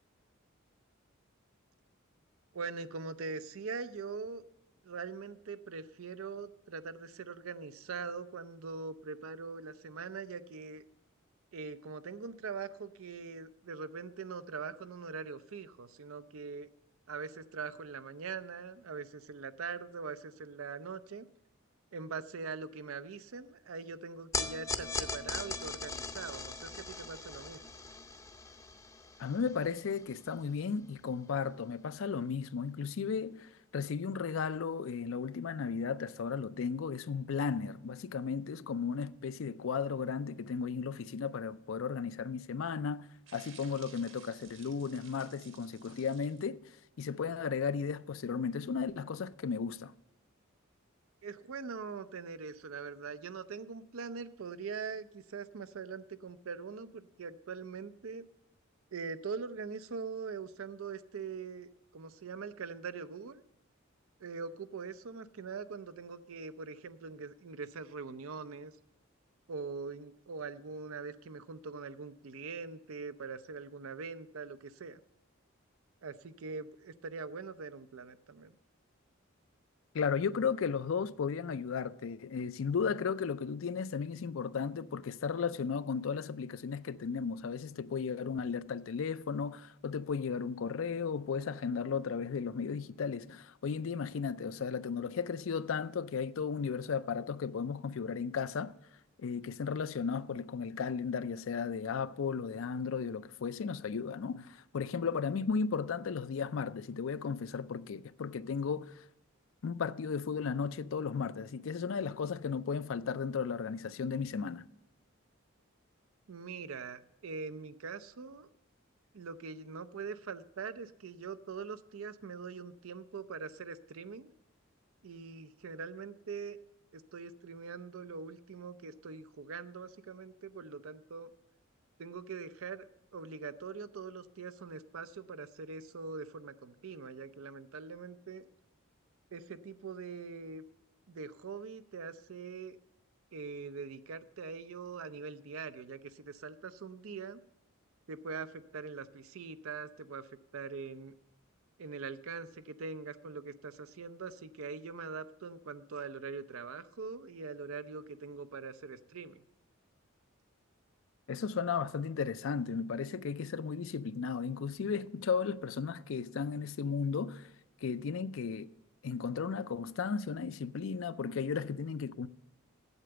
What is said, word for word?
Bueno, y como te decía, yo realmente prefiero tratar de ser organizado cuando preparo la semana, ya que eh, como tengo un trabajo que de repente no trabajo en un horario fijo, sino que a veces trabajo en la mañana, a veces en la tarde o a veces en la noche, en base a lo que me avisen, ahí yo tengo que ya estar preparado y todo organizado. No sé si a ti te pasa lo mismo. A mí me parece que está muy bien y comparto, me pasa lo mismo. Inclusive recibí un regalo eh, en la última Navidad, hasta ahora lo tengo, es un planner. Básicamente es como una especie de cuadro grande que tengo ahí en la oficina para poder organizar mi semana. Así pongo lo que me toca hacer el lunes, martes y consecutivamente y se pueden agregar ideas posteriormente. Es una de las cosas que me gusta. Es bueno tener eso, la verdad. Yo no tengo un planner, podría quizás más adelante comprar uno porque actualmente eh, todo lo organizo eh, usando este, ¿cómo se llama? El calendario Google. Eh, ocupo eso más que nada cuando tengo que, por ejemplo, ingres- ingresar reuniones o, in- o alguna vez que me junto con algún cliente para hacer alguna venta, lo que sea. Así que estaría bueno tener un planner también. Claro, yo creo que los dos podrían ayudarte. Eh, sin duda creo que lo que tú tienes también es importante porque está relacionado con todas las aplicaciones que tenemos. A veces te puede llegar una alerta al teléfono o te puede llegar un correo o puedes agendarlo a través de los medios digitales. Hoy en día imagínate, o sea, la tecnología ha crecido tanto que hay todo un universo de aparatos que podemos configurar en casa eh, que estén relacionados por el- con el calendar, ya sea de Apple o de Android o lo que fuese, y nos ayuda, ¿no? Por ejemplo, para mí es muy importante los días martes y te voy a confesar por qué. Es porque tengo un partido de fútbol en la noche todos los martes. Así que esa es una de las cosas que no pueden faltar dentro de la organización de mi semana. Mira, en mi caso, lo que no puede faltar es que yo todos los días me doy un tiempo para hacer streaming y generalmente estoy streameando lo último que estoy jugando básicamente, por lo tanto tengo que dejar obligatorio todos los días un espacio para hacer eso de forma continua, ya que lamentablemente ese tipo de, de hobby te hace eh, dedicarte a ello a nivel diario, ya que si te saltas un día, te puede afectar en las visitas, te puede afectar en, en el alcance que tengas con lo que estás haciendo, así que ahí yo me adapto en cuanto al horario de trabajo y al horario que tengo para hacer streaming. Eso suena bastante interesante, me parece que hay que ser muy disciplinado. Inclusive he escuchado a las personas que están en ese mundo que tienen que encontrar una constancia, una disciplina, porque hay horas que tienen que cumplir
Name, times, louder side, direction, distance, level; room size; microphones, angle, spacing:
voice 1, 2.5-4.4 4.8-10.8 11.5-16.7 17.1-21.3 21.9-27.6 51.2-58.3 58.9-63.4 64.2-68.7 69.5-75.0 76.0-78.5 116.3-118.5 119.1-124.3 125.0-126.6 126.9-131.3 132.0-132.9 133.1-138.5 139.3-140.6 141.1-142.8 143.3-147.4 148.1-151.1 151.8-159.4, right 5 dB, 85° right, 0.5 m, -42 dB
sound 1, 24.3-30.7, left 3 dB, 15° left, 0.5 m, -40 dB
voice 2, 29.2-46.7 47.0-49.9 79.9-98.7 99.2-109.0 109.6-114.6 161.3-167.5 167.8-168.7 169.0-172.3, left 6 dB, 70° left, 0.4 m, -35 dB
sound 2, 43.3-46.5, right 7 dB, 65° right, 1.4 m, -56 dB
8.1 x 7.8 x 7.6 m
head